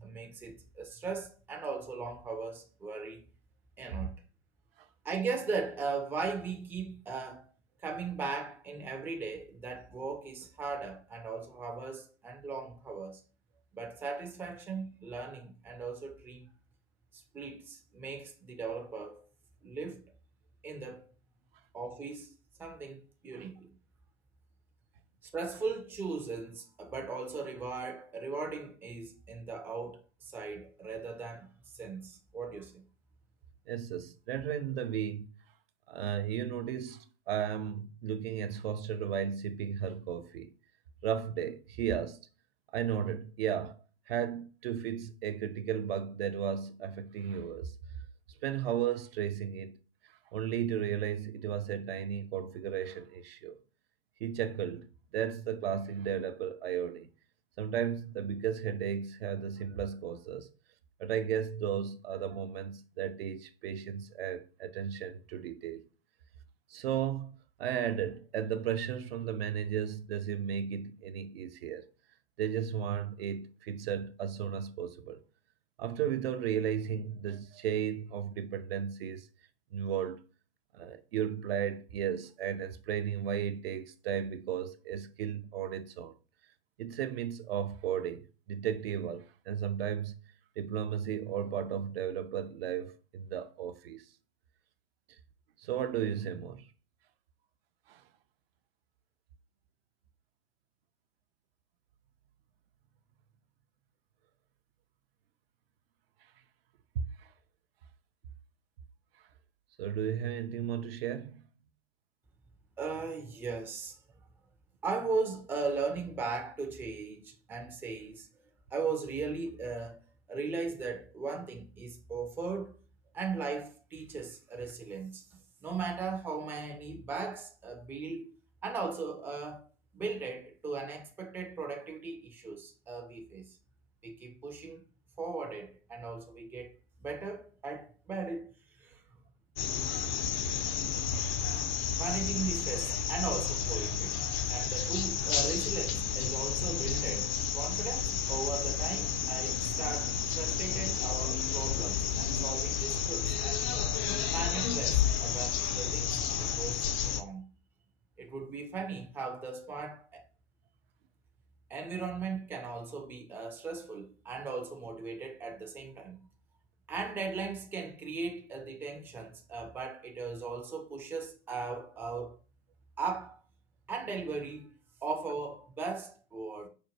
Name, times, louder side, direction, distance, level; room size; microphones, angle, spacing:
voice 1, 0.0-3.2 3.8-4.2 5.0-7.5 7.8-13.2 13.7-16.5 17.1-19.2 19.6-20.1 20.6-21.0 21.7-22.3 22.6-23.7 25.2-31.5 31.7-32.8 112.8-114.0 114.8-118.3 118.7-122.8 123.1-128.3 128.6-129.7 129.9-133.6 134.0-134.8 135.2-138.5 138.8-139.0 142.0-144.2 144.5-154.0 154.3-157.4 158.2-160.3 161.7-166.2 166.9-172.4 173.0-173.4 173.9-174.7 175.0-176.7, right 4 dB, 5° right, 0.4 m, -38 dB
voice 2, 33.7-35.3 35.9-40.5 41.0-42.2 42.7-43.8 44.1-47.7 48.4-49.8 50.3-53.6 54.2-57.1 57.6-60.5 61.0-65.9 66.7-67.3 67.6-71.9 72.4-75.2 75.8-79.3 79.7-80.2 80.7-86.2 86.8-90.1 90.6-94.1 95.6-96.7 97.9-98.0 107.0-107.3 109.8-111.4, right 9 dB, 65° right, 0.5 m, -34 dB
sound 1, 139.6-157.2, left 8 dB, 45° left, 0.5 m, -31 dB
5.2 x 2.2 x 2.8 m
hypercardioid pair, 105°, 33 cm